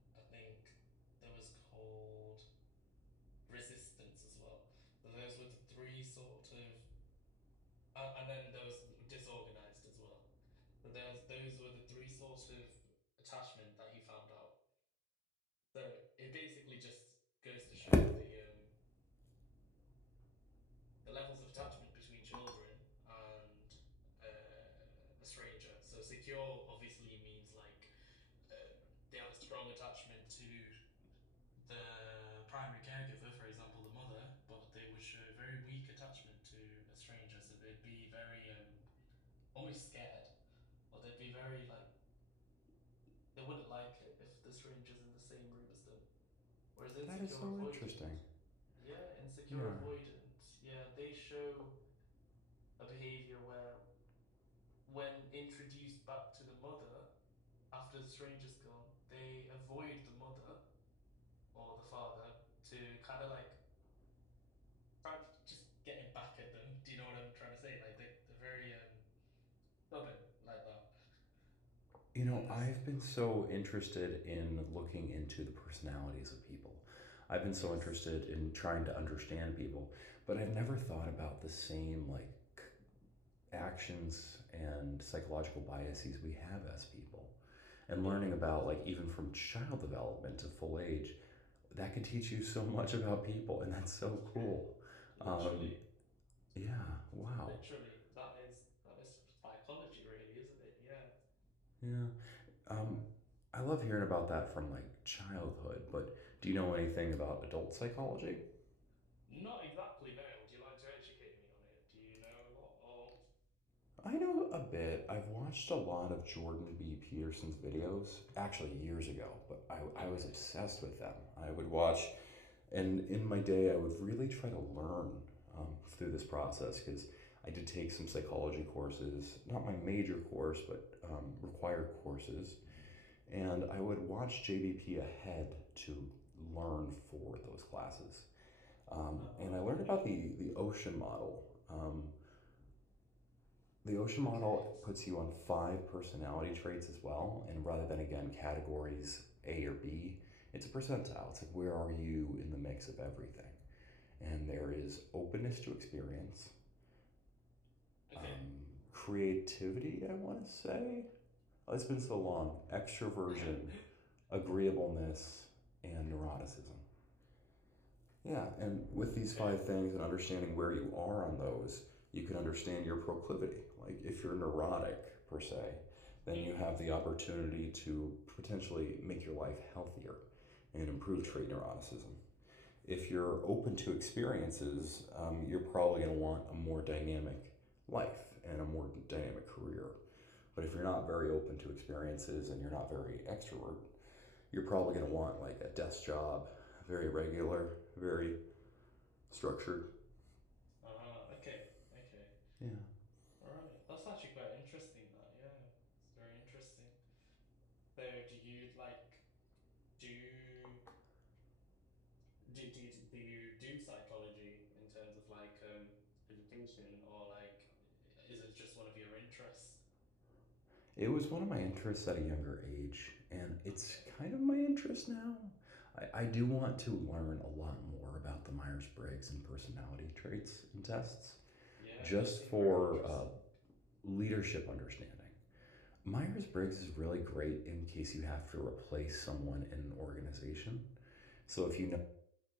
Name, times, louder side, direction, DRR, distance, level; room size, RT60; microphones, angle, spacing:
voice 1, 0.1-0.7 1.2-2.5 3.5-6.8 7.9-10.2 10.8-12.9 13.2-14.5 15.7-17.1 17.4-17.9 18.4-18.7 21.0-23.8 24.2-28.8 29.1-30.8 31.7-38.8 39.5-40.6 40.9-41.9 43.4-46.0 46.8-48.2 48.8-51.7 52.8-53.8 54.9-57.1 57.7-60.6 61.5-62.4 62.6-63.5 65.0-69.0 69.9-71.5 72.2-72.8 77.6-77.9 88.0-88.3 94.3-94.5 95.2-95.7 97.4-101.1 102.7-103.0 109.3-113.1 119.9-120.3 139.2-139.7 140.0-140.1 144.2-144.8 158.1-158.4 163.3-163.9 169.3-169.5 176.3-176.7 181.2-181.4 200.8-202.7 203.4-205.7 206.0-207.3 208.0-209.2 210.0-210.8 212.5-215.9 216.3-217.5 217.8-219.8 223.7-224.1 231.8-233.2 236.5-236.7, left 3 dB, 60° left, -2 dB, 1.1 m, -54 dB
voice 2, 47.1-48.2 49.5-49.8 72.1-82.3 82.6-82.7 83.5-91.3 91.7-95.7 96.6-97.6 101.8-103.0 103.5-108.4 114.0-125.2 125.5-136.1 136.3-141.4 141.7-142.1 143.8-153.3 153.8-154.0 154.2-156.5 158.2-158.5 158.9-161.1 161.7-163.6 164.3-165.5 165.8-166.8 168.2-171.8 172.1-182.2 182.5-187.4 187.9-198.4 199.3-199.8 202.6-202.9 221.0-233.3 234.0-235.3 235.6-242.0, left 2 dB, 5° left, 3 dB, 0.3 m, -42 dB
4.4 x 2.5 x 3.0 m, 0.64 s
supercardioid pair, 95°, 50 cm